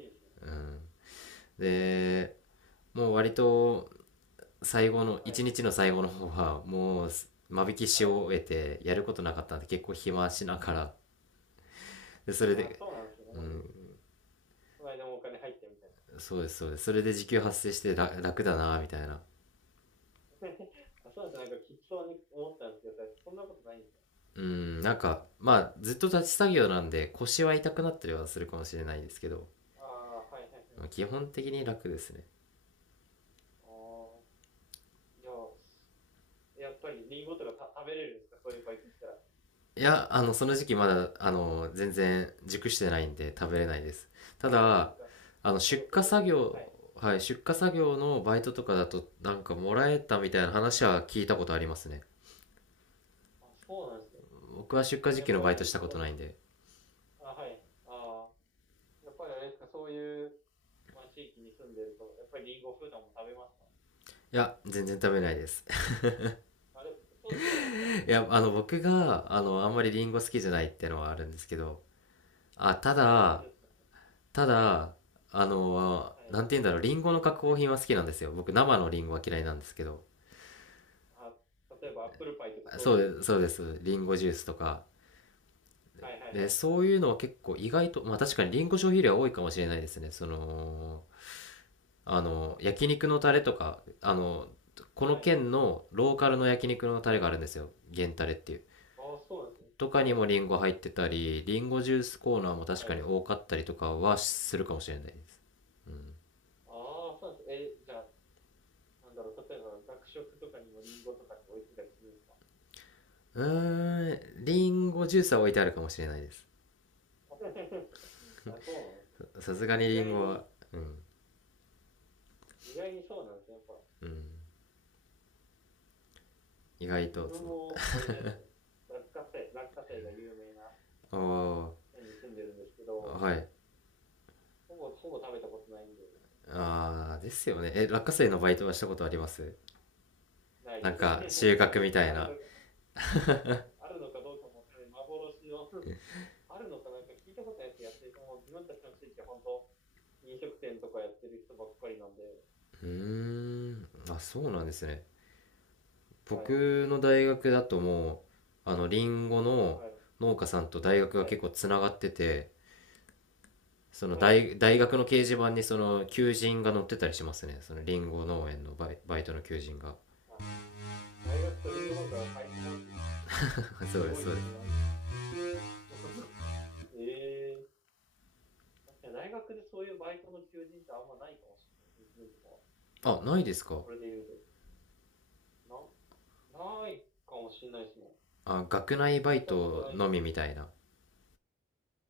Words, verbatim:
うん、でもう割と最後の一日の最後の方はもう間引きし終えてやることなかったんで結構暇しながらでそれで、そうなんですよね、うん、その間もお金入ってみたいな。そうですそうです。それで時給発生して楽、楽だなみたいなそうです。なんかきつそうに思ったんですけどそんなことないんですか。うん、なんかまあずっと立ち作業なんで腰は痛くなったりはするかもしれないですけど、あ、はいはいはい、基本的に楽ですね。あ、じゃあやっぱりリンゴとか食べれるんですか、そういうバイトしたら。いや、あのその時期まだあの全然熟してないんで食べれないです。ただあの出荷作業、はい、はい、出荷作業のバイトとかだとなんかもらえたみたいな話は聞いたことありますね。あ、そうなんですね。僕は出荷時期のバイトしたことないんで。あ、はい。ああ、やっぱりあれですか、そういう、まあ、地域に住んでるとやっぱりリンゴ普段も食べますか。いや、全然食べないですあれ、そうですか。いや、あの僕があのあんまりリンゴ好きじゃないっていうのはあるんですけど、あ、ただただあの、はい、なんて言うんだろう、リンゴの加工品は好きなんですよ。僕生のリンゴは嫌いなんですけど。あ、例えばアップルパイとか。そうですそうです。リンゴジュースとか、はいはいはい、でそういうのは結構意外と、まあ確かにリンゴ消費量は多いかもしれないですね。そのあの焼肉のタレとか、あのこの県のローカルの焼肉のタレがあるんですよ、源タレっていう。あ、そうなんですね。とかにもリンゴ入ってたり、リンゴジュースコーナーも確かに多かったりとかはするかもしれないです。うん、ああ、そうです。え、じゃあなんだろう、例えば学食とかにもリンゴとかって置いてたりするんですか。うーん、リンゴジュースは置いてあるかもしれないです。あ、そうなんです。さすがにリンゴは、うん、意外にそうなんですね、やっぱ。うん、意外と自分も落花生、落花生が有名な県に住んでるんですけど、はい、ほぼほぼ食べたことないんで。ああ、ですよね。え、落花生のバイトはしたことあります？ないなんか収穫みたいな。あるのかどうかも分からない幻のあるのかなんか聞いたことないやつやってると、もう自分たちの地域は本当飲食店とかやってる人ばっかりなんで。うーん、あ、そうなんですね。僕の大学だともうあのリンゴの農家さんと大学が結構つながってて、その大、大学の掲示板にその求人が載ってたりしますね。そのリンゴ農園のバイ、バイトの求人が。大学とリンゴ農家が入ってます。そうですそうです。ええー、大学でそういうバイトの求人ってあんまないかもしれない。あ、ないですか。これで言うとな、ないかもしれないですね。あ、学内バイトのみみたいな。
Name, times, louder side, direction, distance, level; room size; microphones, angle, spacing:
voice 1, 0.4-2.3 2.9-3.8 4.6-7.2 7.5-10.9 11.7-12.7 13.3-13.9 16.1-19.2 24.4-29.4 30.9-32.2 39.8-44.9 45.4-46.6 47.0-52.0 54.5-56.3 64.3-66.3 67.3-71.8 72.6-73.4 74.3-74.9 75.3-80.0 80.3-80.7 82.7-84.8 86.0-86.1 86.3-91.6 92.1-93.7 94.0-94.5 94.8-98.6 99.8-103.2 103.5-105.1 105.9-106.1 113.3-116.4 119.3-120.4 120.7-121.0 122.6-122.7 124.0-124.3 126.8-127.3 127.8-128.3 131.1-131.7 133.1-133.4 136.5-139.5 140.8-142.3 143.0-143.6 145.9-146.3 152.8-155.0 156.3-158.2 158.7-159.8 160.2-162.4 163.9-169.9 173.3-174.4 183.0-183.8 188.5-190.6, left 3 dB, 70° left, 0.8 m, -30 dB
voice 2, 12.5-13.6 14.8-16.0 20.4-23.8 29.8-30.8 33.6-34.2 35.2-35.9 36.6-39.2 44.4-44.7 45.0-45.1 45.5-46.7 50.6-50.8 53.4-54.2 55.1-56.1 57.2-57.6 57.8-58.3 59.0-60.3 60.9-63.5 66.7-67.0 67.2-67.9 73.1-73.5 74.5-74.7 76.2-76.4 81.1-81.3 81.7-83.2 86.0-86.5 95.1-95.3 97.0-97.3 99.0-99.7 100.0-100.2 102.7-103.0 106.7-108.1 109.0-112.1 117.4-117.9 118.2-119.0 119.8-120.4 122.6-123.8 127.1-128.4 128.9-130.7 131.9-133.2 134.7-136.2 140.6-142.5 143.8-145.8 146.5-149.6 150.2-152.4 156.3-156.6 159.7-160.0 161.2-161.4 164.1-164.4 170.3-170.4 171.2-173.0 174.0-174.7 175.9-176.3 176.9-177.6 179.0-181.5 182.0-182.6 183.9-184.4 185.7-185.9 186.5-187.0 187.3-188.1 189.5-190.1, right 1 dB, 10° right, 2.8 m, -45 dB
sound 1, 170.4-173.4 173.8-176.8, equal, 50° left, 3.2 m, -38 dB
8.1 x 5.1 x 4.7 m
head